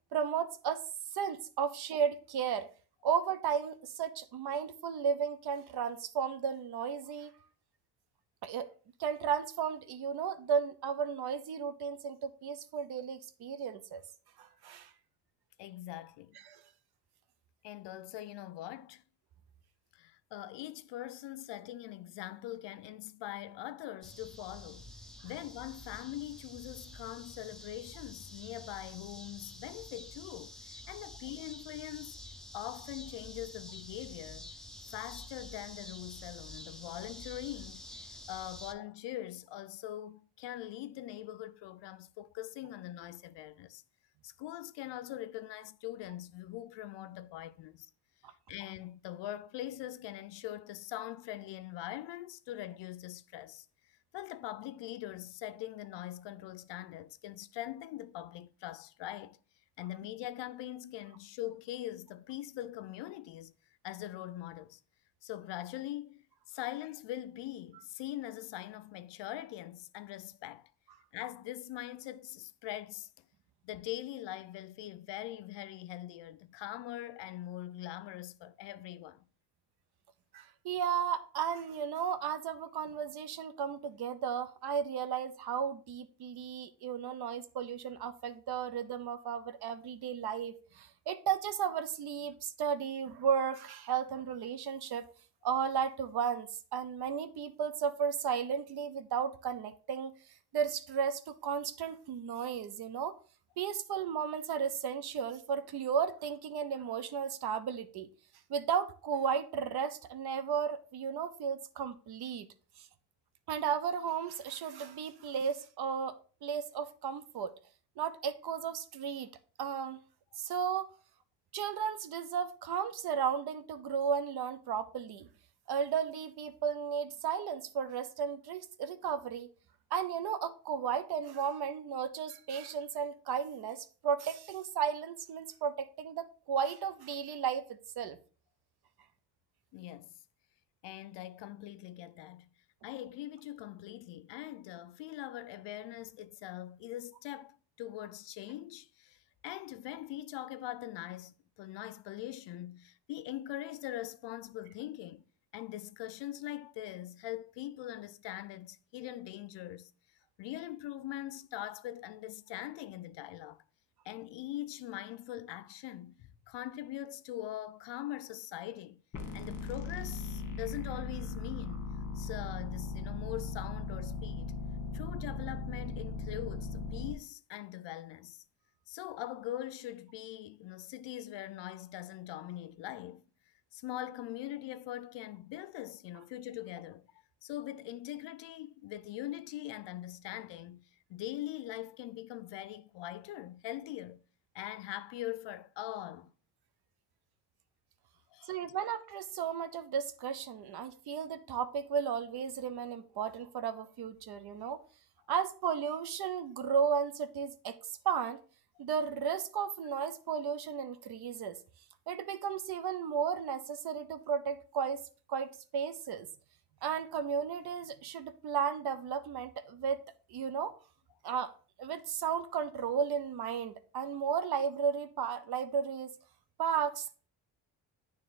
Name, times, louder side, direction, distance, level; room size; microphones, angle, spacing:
voice 1, 0.1-0.8 1.1-2.7 3.0-7.3 8.4-8.7 9.0-14.0 14.4-14.9 16.5-16.6 80.3-95.1 95.4-100.1 100.5-103.1 103.6-108.1 108.5-112.5 113.5-117.5 118.0-119.3 119.6-120.0 120.4-120.9 121.5-125.3 125.7-129.5 129.9-138.2 198.5-204.8 205.3-207.7 208.0-208.4 208.8-211.6 212.1-215.0 215.3-216.3 216.8-220.0 220.3-220.7 221.2-221.5 221.8-226.1 226.6-227.3, right 7 dB, 60° right, 0.8 m, -34 dB
voice 2, 15.6-16.4 17.6-19.0 19.9-24.9 25.2-32.2 32.5-34.5 34.9-37.8 38.3-43.8 44.2-47.9 48.5-53.7 54.1-59.4 59.8-63.5 63.8-64.8 65.2-70.7 71.1-73.1 73.6-79.3 139.7-140.1 140.8-142.5 142.8-155.2 155.5-159.9 160.4-163.6 164.1-169.0 169.3-171.8 172.1-174.6 174.9-178.4 178.9-183.2 183.7-187.1 187.4-194.2 194.5-196.3 198.3-198.7, left 14 dB, 70° left, 0.5 m, -42 dB
sound 1, 24.0-38.7, left 1 dB, ahead, 0.6 m, -49 dB
sound 2, 169.1-177.1, left 4 dB, 40° left, 1.4 m, -38 dB
9.2 x 3.2 x 3.9 m
supercardioid pair, 75°, 44 cm